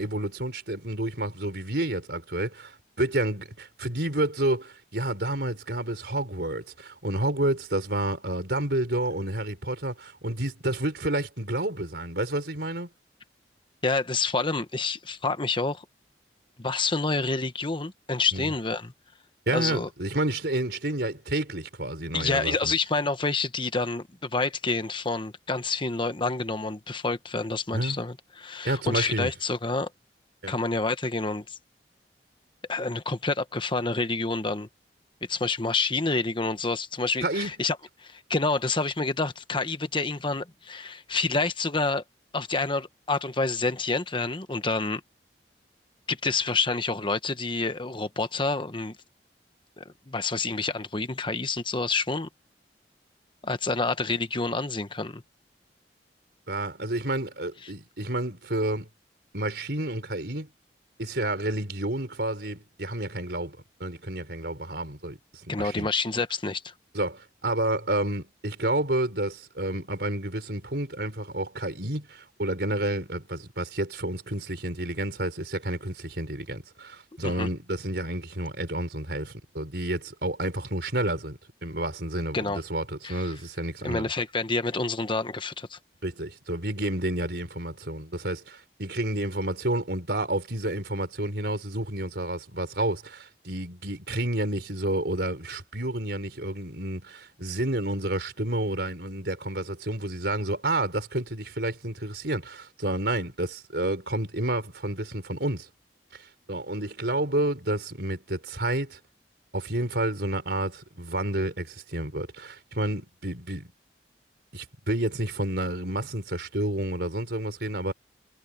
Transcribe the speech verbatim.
Evolutionssteppen durchmacht, so wie wir jetzt aktuell, wird ja, für die wird so, ja, damals gab es Hogwarts und Hogwarts, das war äh, Dumbledore und Harry Potter und dies, das wird vielleicht ein Glaube sein, weißt du, was ich meine? Ja, das ist vor allem, ich frage mich auch, was für neue Religionen Hm. entstehen werden. Ja, ja, Also, ich meine, die ste- entstehen ja täglich quasi neue ja, also Sachen. ich meine auch welche, die dann weitgehend von ganz vielen Leuten angenommen und befolgt werden, das meinte ich Ja, damit. ja, zum Und Beispiel, vielleicht sogar ja. kann man ja weitergehen und eine komplett abgefahrene Religion dann, wie zum Beispiel Maschinenreligion und sowas. Zum Beispiel, K I? ich habe, genau, das habe ich mir gedacht. K I wird ja irgendwann vielleicht sogar auf die eine Art und Weise sentient werden und dann gibt es wahrscheinlich auch Leute, die Roboter und weiß was, irgendwelche Androiden, K Is und sowas schon als eine Art Religion ansehen können. Ja, also ich meine, äh, ich ich meine, für Maschinen und K I ist ja Religion quasi, die haben ja keinen Glaube. Ne? Die können ja keinen Glaube haben. So, das sind Genau, die Maschinen. Maschinen selbst nicht. So, aber ähm, ich glaube, dass ähm, ab einem gewissen Punkt einfach auch K I oder generell, äh, was, was jetzt für uns künstliche Intelligenz heißt, ist ja keine künstliche Intelligenz, Mhm, sondern das sind ja eigentlich nur Add-ons und Helfen, so, die jetzt auch einfach nur schneller sind, im wahrsten Sinne genau. des Wortes. Ne? Das ist ja nichts Im anderes. Endeffekt werden die ja mit unseren Daten gefüttert. Richtig. So, wir geben denen ja die Informationen. Das heißt, die kriegen die Information und da auf dieser Information hinaus suchen die uns da was, was raus. Die ge- kriegen ja nicht so oder spüren ja nicht irgendeinen Sinn in unserer Stimme oder in, in der Konversation, wo sie sagen so, ah, das könnte dich vielleicht interessieren. Sondern nein, das äh, kommt immer von Wissen von uns. So, und ich glaube, dass mit der Zeit auf jeden Fall so eine Art Wandel existieren wird. Ich meine, wie, wie, ich will jetzt nicht von einer Massenzerstörung oder sonst irgendwas reden, aber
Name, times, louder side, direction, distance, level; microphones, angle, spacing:
voice 1, 0.0-12.9 18.3-18.5 19.5-22.7 27.7-28.0 28.6-29.3 30.4-30.5 37.2-37.5 56.5-58.9 59.3-60.5 61.0-65.9 66.9-84.1 86.0-105.7 106.1-109.0 109.5-113.7 114.5-117.9, right 1 dB, 65° right, 5.0 m, -30 dB
voice 2, 13.8-15.8 16.6-18.9 19.5-19.9 22.1-29.9 30.5-31.6 32.7-34.7 35.3-42.0 42.3-45.0 46.1-49.0 49.8-52.3 53.4-55.2 57.6-57.7 65.5-66.7 77.2-77.5 82.3-82.6 83.0-83.2 83.8-85.8, left 3 dB, 30° left, 1.2 m, -28 dB
head